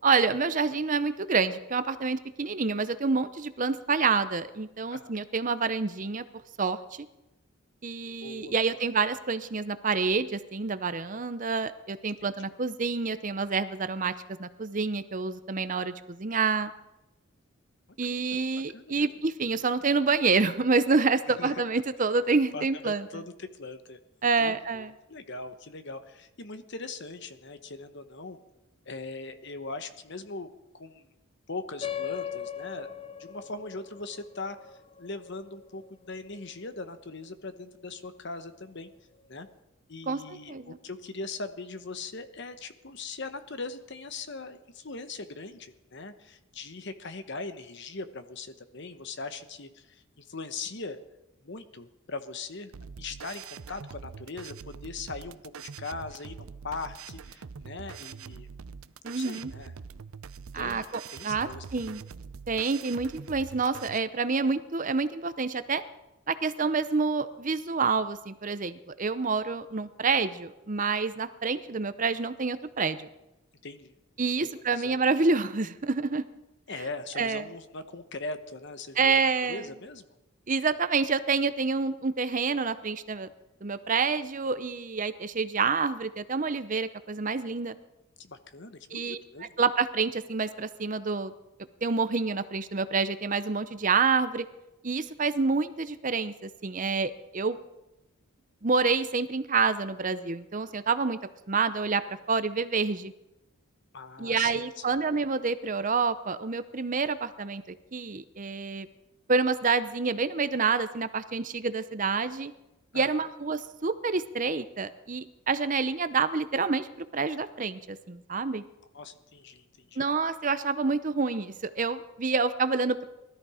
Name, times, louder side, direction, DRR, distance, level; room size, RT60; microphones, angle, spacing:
voice 1, 0.0-6.2 6.6-7.1 7.8-14.1 14.4-16.7 18.0-23.1 24.2-24.9 40.1-40.2 40.5-40.8 59.0-59.5 60.5-60.8 61.2-62.0 62.5-65.8 66.3-73.1 74.2-76.2 77.1-77.4 79.0-79.7 80.5-83.3 83.6-87.7 88.9-91.3 91.8-94.4 94.8-97.6 98.6-101.2 101.5-102.0 102.3-103.1 104.2-108.9 109.3-112.5 112.9-116.9 117.1-118.6 120.0-123.1, right 4 dB, 35° right, 12 dB, 0.7 m, -28 dB
voice 2, 8.2-8.8 18.1-18.3 18.7-19.1 21.3-21.6 22.5-24.0 24.4-28.4 28.9-31.0 31.5-32.9 33.2-38.9 39.3-39.5 39.9-51.0 51.4-52.7 53.0-58.5 59.1-59.7 60.5-61.6 73.6-73.9 74.7-75.1 76.7-80.1 88.2-89.5 103.9-104.8 112.9-113.1 118.9-120.0, left 3 dB, 55° left, 10 dB, 1.1 m, -40 dB
sound 1, 31.8-36.8, left 9 dB, 25° left, 0.5 m, -39 dB
sound 2, 52.7-64.0, right 6 dB, 75° right, 0.5 m, -44 dB
19.5 x 13.5 x 5.0 m, 0.96 s
head